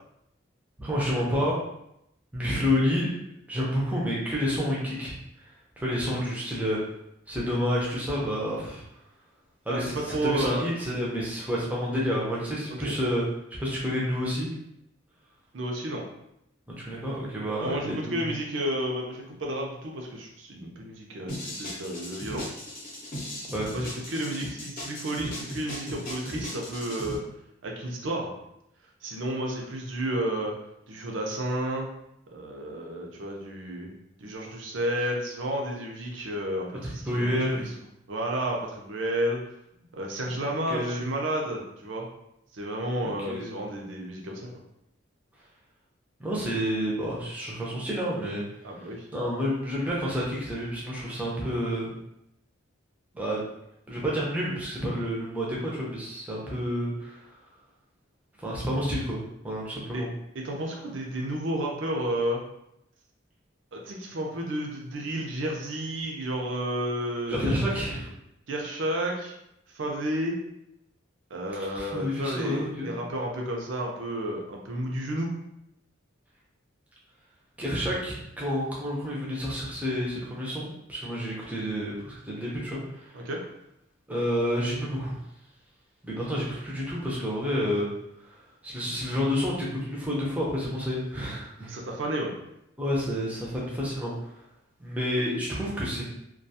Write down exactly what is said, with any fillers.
Après, moi, je mens pas. Buffalo j'aime beaucoup, mais que les sons où il kick. Tu vois, les sons du style euh, c'est dommage, tout ça, bah. pff, Ah, Ouais, c'est pas c'est trop. devenu un euh, hit, c'est- mais c'est ouais, c'est pas mon délire. Moi, tu sais, c'est Ok. plus. euh, je sais pas si tu connais nous aussi. Nous aussi, non. Non, tu connais pas? Ok, bah. Non, moi les- j'écoute que la musique. Euh, ouais, j'écoute pas de rap du tout parce que je- c'est une peu musique euh, de, de- de violon. Ouais. Moi j'écoute que la musique typique folie, j'écoute que la musique un peu triste, un peu euh, avec une histoire. Sinon, moi c'est plus du, euh, du Jodassin, euh, tu vois, du, du Georges Dussel. C'est vraiment des musiques euh, un peu Patrick tristes qui me, qui me Bruel. laissent. Voilà, Patrick Bruel, euh, Serge Ok. Lama, Je suis malade, tu vois. C'est vraiment, euh, c'est Ok. vraiment des, des musiques comme ça, quoi. Non, c'est. Bah, c'est chacun son style, hein, mais. Ah bah oui. Non, moi, j'aime bien quand ça kick, t'as vu, sinon je trouve ça un peu. euh, Bah. Je vais pas dire nul, parce que c'est pas le, le mot adéquat, tu vois, mais c'est un peu. Enfin, c'est pas mon style, quoi. Voilà, tout Et simplement. et t'en penses quoi des, des nouveaux rappeurs, euh, tu sais, qui font un peu de, de drill, Jersey, genre Faire euh, chaque. Gershak, Favé, euh, Oui, tu vois, ça, ouais, les, ok. les rappeurs un peu comme ça, un peu, un peu mou du genou. Kershak, quand, quand, quand il voulait sortir ses, ses premiers sons, parce que moi j'ai écouté euh, presque dès le début, tu vois, Ok? euh, j'aimais beaucoup. Mais maintenant j'écoute plus du tout parce qu'en vrai, euh, c'est le, c'est le genre de son que t'écoutes une fois, deux fois, après c'est bon, ça y est. Ça t'a fané, ouais. Ouais, c'est- ça fane facilement. Mais je trouve que c'est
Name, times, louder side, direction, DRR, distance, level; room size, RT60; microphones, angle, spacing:
voice 1, 0.8-1.6 2.3-3.1 3.5-5.1 5.8-6.8 7.3-8.8 9.7-13.2 13.6-14.5 16.7-18.2 23.5-23.7 36.8-37.7 40.3-40.4 40.7-41.0 43.2-43.5 46.2-48.4 48.8-51.9 53.1-53.5 53.9-57.2 58.4-60.1 67.3-68.1 71.5-73.0 77.6-83.1 84.1-85.2 86.0-87.9 88.6-91.8 92.8-94.1 94.8-96.0, equal, 5° right, -5 dB, 0.5 m, -29 dB
voice 2, 9.7-10.6 12.8-12.9 15.5-16.0 17.6-22.4 23.7-27.2 27.6-28.3 29.0-30.5 30.9-31.9 32.3-33.9 34.2-37.7 38.1-39.4 39.9-42.1 42.5-44.5 48.6-49.1 59.9-60.1 60.3-62.4 63.7-67.7 68.5-69.3 69.7-70.4 71.3-75.3 83.1-83.4 91.7-92.4, right 1 dB, 70° right, 0 dB, 0.5 m, -31 dB
sound 1, 21.3-27.2, left 1 dB, 40° left, 0.7 m, -37 dB
2.4 x 2.3 x 2.7 m, 0.81 s
head